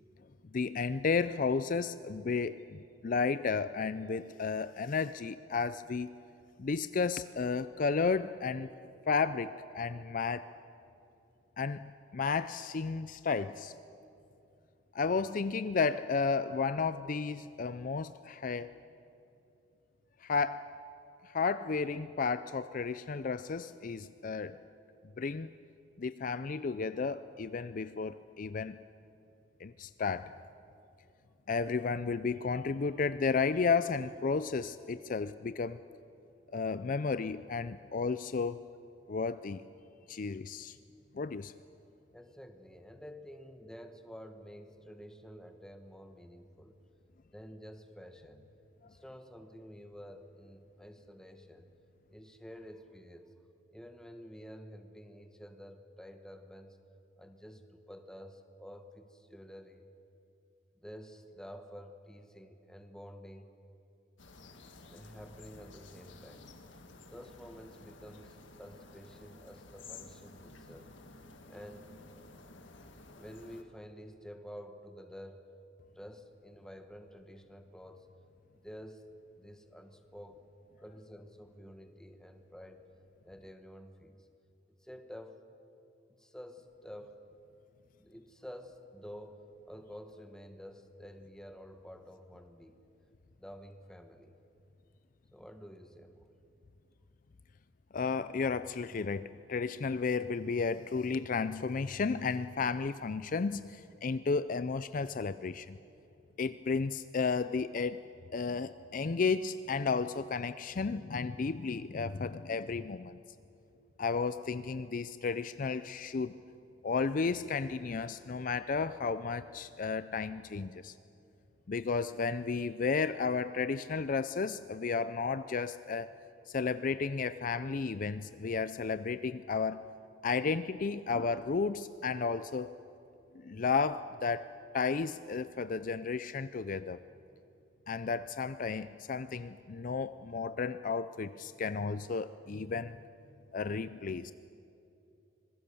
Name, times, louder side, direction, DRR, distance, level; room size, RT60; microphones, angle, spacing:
voice 1, 0.5-6.1 6.6-8.7 9.1-10.5 11.6-13.7 14.9-18.8 20.2-20.7 21.2-24.6 25.2-25.5 26.0-28.8 29.6-30.3 31.5-35.8 36.5-38.6 39.1-39.6 40.1-40.8 41.1-41.5 97.9-105.8 106.4-108.0 108.3-113.2 114.0-116.4 116.8-120.9 121.7-126.1 126.5-129.9 130.2-132.8 133.4-137.0 137.9-143.0 143.5-144.3, left 4 dB, 45° left, 13 dB, 0.4 m, -33 dB
voice 2, 42.1-46.8 47.3-48.5 48.8-51.7 52.1-53.3 53.7-56.8 57.2-59.9 60.7-63.5 64.7-66.5 67.1-70.9 71.5-71.9 73.1-75.5 75.9-78.1 78.5-79.0 79.4-80.5 80.8-82.9 83.2-84.3 84.8-85.4 86.2-87.2 88.0-92.8 93.4-94.4 95.3-96.3, equal, 5° left, 6 dB, 1.3 m, -50 dB
sound 1, 64.2-73.6, left 3 dB, 80° left, 1.8 m, -53 dB
26.0 x 21.5 x 7.0 m, 2.7 s
head